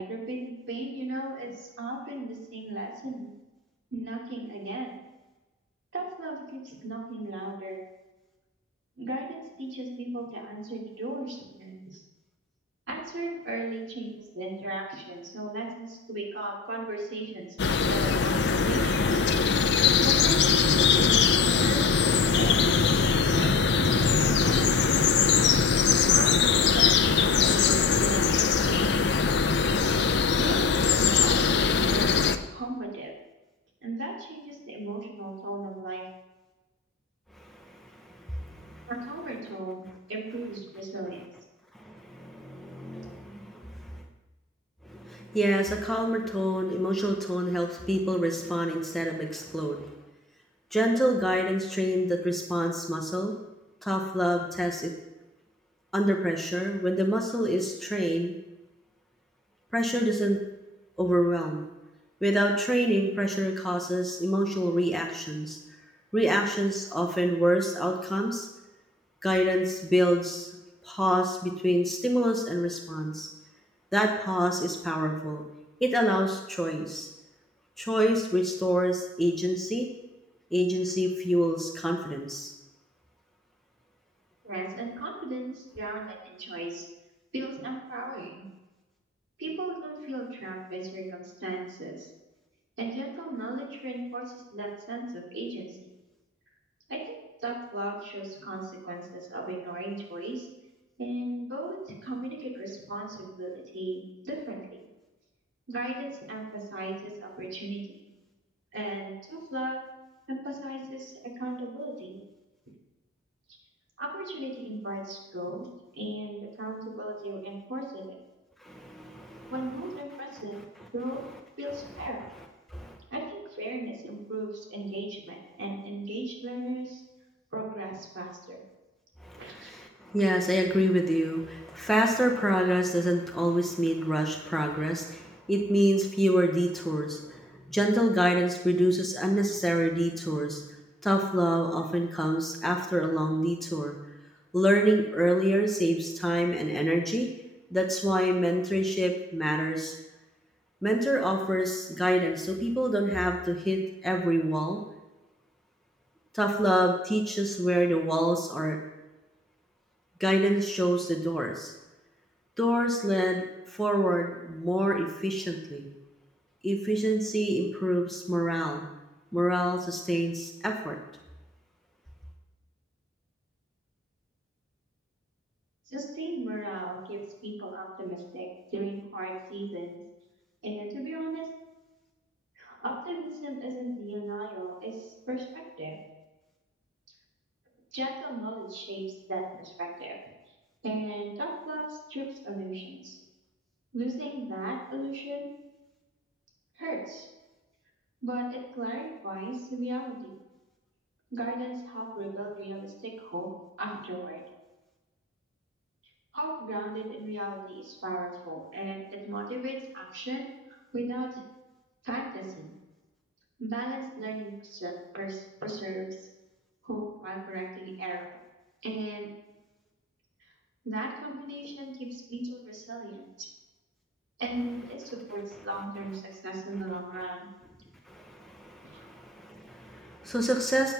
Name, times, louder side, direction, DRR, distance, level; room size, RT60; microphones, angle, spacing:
voice 1, 0.0-3.3 3.9-4.9 5.9-7.8 9.0-12.0 12.9-19.2 20.0-22.0 22.4-22.8 23.2-25.1 25.7-25.8 26.1-28.3 28.6-29.0 30.4-33.1 33.8-36.1 38.9-41.2 84.4-86.8 87.3-88.5 89.4-92.1 92.8-95.8 96.9-100.5 101.0-104.8 105.7-108.0 108.7-109.8 110.3-112.2 114.0-115.7 115.9-118.2 119.5-120.7 120.9-121.2 121.6-122.2 123.1-127.0 127.5-128.6 129.4-129.7 175.9-180.0 180.6-181.5 182.6-186.0 187.9-190.2 190.8-193.2 193.9-195.5 196.8-197.3 198.2-200.3 201.3-203.5 203.8-204.4 206.3-211.4 212.0-212.7 213.6-216.1 216.8-218.4 218.8-219.3 220.8-223.5 224.4-227.5 228.8-229.0, right 1 dB, 65° right, -2 dB, 2.7 m, -36 dB
sound 1, 17.6-32.4, left 5 dB, 55° left, 0.5 m, -22 dB
voice 2, 37.4-38.9 41.7-44.0 44.9-49.9 50.7-53.3 53.8-54.9 55.9-58.4 59.7-60.4 61.0-61.6 62.2-65.6 66.1-68.5 69.2-70.5 70.8-73.3 73.9-75.4 75.8-77.1 77.8-79.9 80.5-82.5 118.6-119.5 122.7-123.0 129.2-140.6 141.0-144.0 144.5-147.3 147.7-149.9 150.8-154.8 156.3-158.8 160.2-161.7 162.6-165.9 166.6-168.8 169.3-171.0 228.1-230.9, equal, ahead, 0 dB, 0.8 m, -27 dB
9.2 x 7.7 x 5.7 m, 1.1 s
head